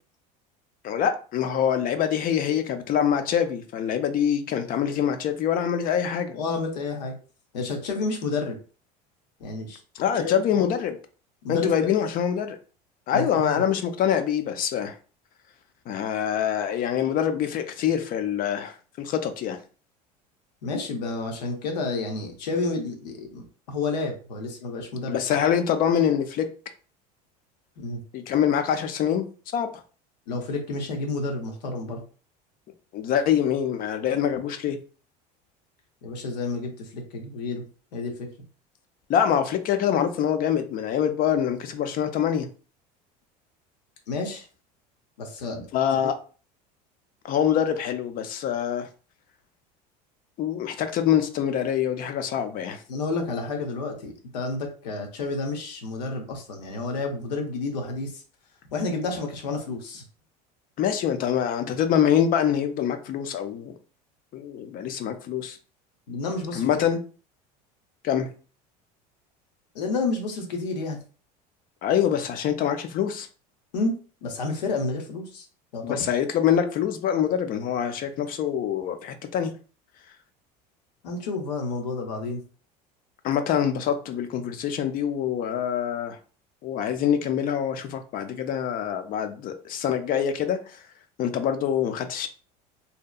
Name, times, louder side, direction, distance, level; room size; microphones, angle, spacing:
voice 1, 0.8-6.3 10.0-10.9 11.5-12.6 13.1-14.9 15.9-19.6 25.1-26.5 28.1-29.3 29.5-29.7 32.9-34.8 39.1-42.5 45.7-46.2 47.2-48.9 50.4-52.8 60.8-63.7 64.3-65.6 66.5-67.0 68.0-68.3 71.8-73.3 75.8-79.5 83.2-86.2 86.6-90.8 91.2-92.3, left 9 dB, 45° left, 0.4 m, -25 dB
voice 2, 6.3-7.1 7.5-8.6 9.4-9.8 10.1-10.7 11.4-11.7 13.1-13.6 20.6-25.2 27.8-28.0 30.3-32.0 36.0-37.6 37.9-38.3 44.1-44.5 45.2-45.6 46.0-46.1 52.9-58.2 58.7-60.0 66.1-66.7 69.7-71.0 73.7-73.9 74.2-75.5 75.7-76.1 81.0-82.4, left 3 dB, 85° left, 0.7 m, -30 dB
2.7 x 2.1 x 2.3 m
hypercardioid pair, 85°, 21 cm